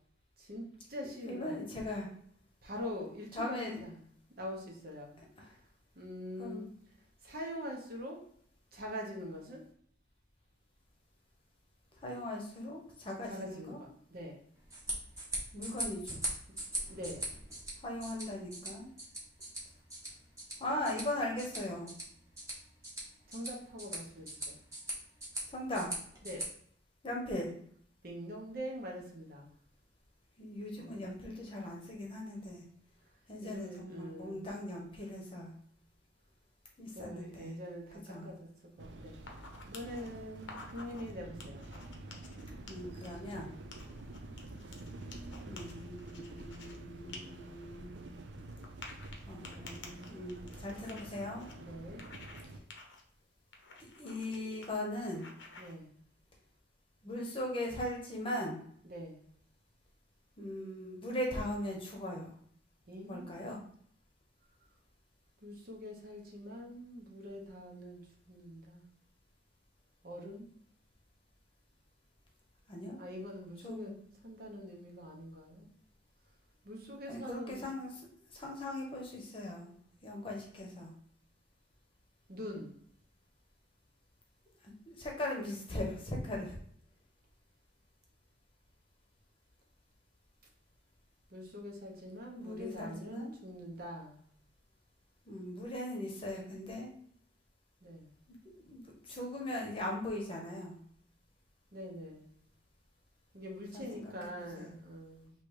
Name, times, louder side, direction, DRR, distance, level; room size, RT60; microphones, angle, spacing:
voice 1, 0.4-1.6 2.6-4.0 4.3-5.2 5.9-6.6 7.2-8.2 8.7-9.6 13.3-14.4 16.9-17.3 23.3-24.6 26.2-26.4 28.0-29.5 30.8-31.0 33.4-34.4 36.9-38.5 38.8-39.2 39.7-41.6 51.6-52.1 55.6-55.9 58.8-59.2 62.9-63.3 65.4-68.0 68.3-68.8 70.0-70.5 73.0-73.9 74.2-75.7 76.6-77.7 82.3-82.7 91.3-94.2 97.8-98.1 101.7-102.3 103.3-105.3, equal, 55° right, 0 dB, 1.0 m, -44 dB
voice 2, 1.3-2.1 3.3-3.8 5.4-5.5 6.4-6.7 12.0-13.8 15.5-16.3 17.8-18.9 20.6-21.9 25.5-26.0 27.0-27.5 30.4-32.6 33.3-35.5 36.8-37.5 38.1-38.3 42.7-43.6 45.4-48.1 49.3-51.5 54.0-55.3 57.0-58.6 60.4-62.3 63.1-63.6 72.7-73.0 73.6-73.9 77.0-78.0 78.3-79.7 80.0-80.9 84.9-86.6 92.4-93.3 95.3-96.9 98.5-100.8 103.7-104.1 104.4-104.7, left 1 dB, 30° left, -1 dB, 0.9 m, -39 dB
sound 1, 14.6-26.5, right 1 dB, 15° right, 1.2 m, -42 dB
sound 2, 38.8-52.6, right 2 dB, 70° right, 0.5 m, -48 dB
sound 3, 39.2-40.1 40.4-41.1 41.4-43.3 43.7-46.8 47.1-47.2 47.6-47.7 48.6-51.5 52.0-52.4 52.7-53.0 53.5-54.4 54.6-54.8 55.0-55.7, left 3 dB, 80° left, 0.8 m, -51 dB
3.3 x 3.0 x 4.7 m, 0.63 s
head